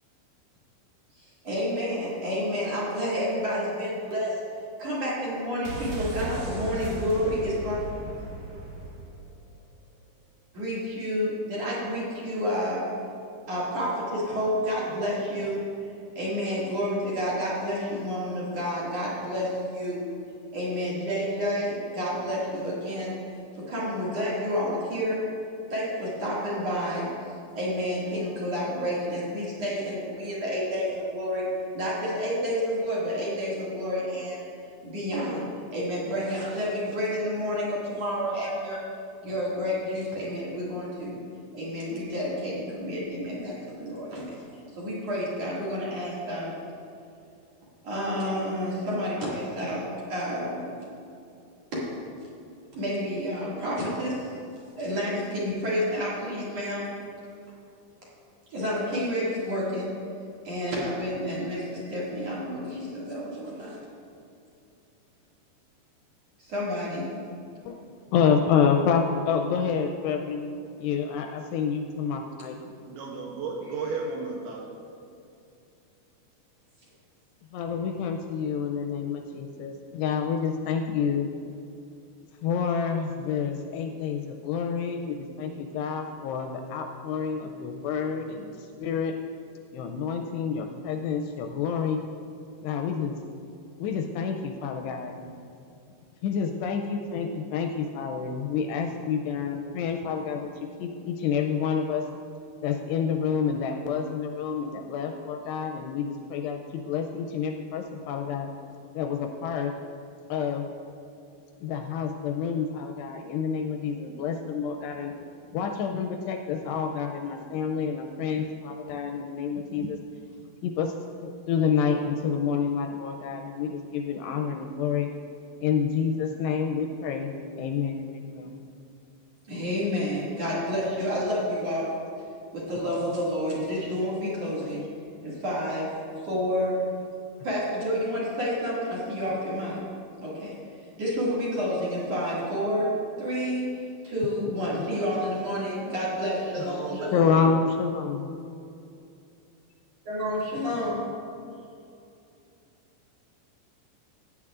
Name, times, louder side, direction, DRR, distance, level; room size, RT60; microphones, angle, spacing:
voice 1, 1.4-4.3 4.8-7.8 10.5-12.9 13.5-15.7 16.2-20.1 20.5-23.2 23.6-25.2 25.7-27.1 27.5-31.5 31.7-34.4 34.8-35.5 35.7-38.8 39.2-41.2 41.5-44.4 44.8-46.5 47.8-50.7 51.7-51.9 52.8-54.3 54.8-56.9 58.5-60.0 60.4-63.8 66.5-67.1 129.5-131.9 132.5-134.8 135.2-135.9 136.2-136.8 137.4-139.8 140.2-140.5 141.0-142.9 143.2-143.7 144.0-147.2 150.1-151.1, equal, 45° right, -7 dB, 2.6 m, -29 dB
sound 1, 5.6-9.4 9.7-9.8, right 2 dB, 60° right, 2.2 m, -36 dB
voice 2, 68.1-72.6 77.5-81.3 82.4-89.2 89.7-92.0 92.6-93.2 93.8-95.1 96.2-102.1 102.6-108.5 108.9-109.7 110.3-110.7 111.6-115.1 115.5-120.0 120.6-120.9 121.2-125.1 125.6-128.6 147.1-148.3, left 6 dB, 80° left, 5 dB, 2.5 m, -28 dB
voice 3, 72.8-74.7 146.5-147.5, right 4 dB, 80° right, -1 dB, 2.5 m, -34 dB
15.5 x 9.4 x 2.4 m, 2.6 s
omnidirectional pair, 5.1 m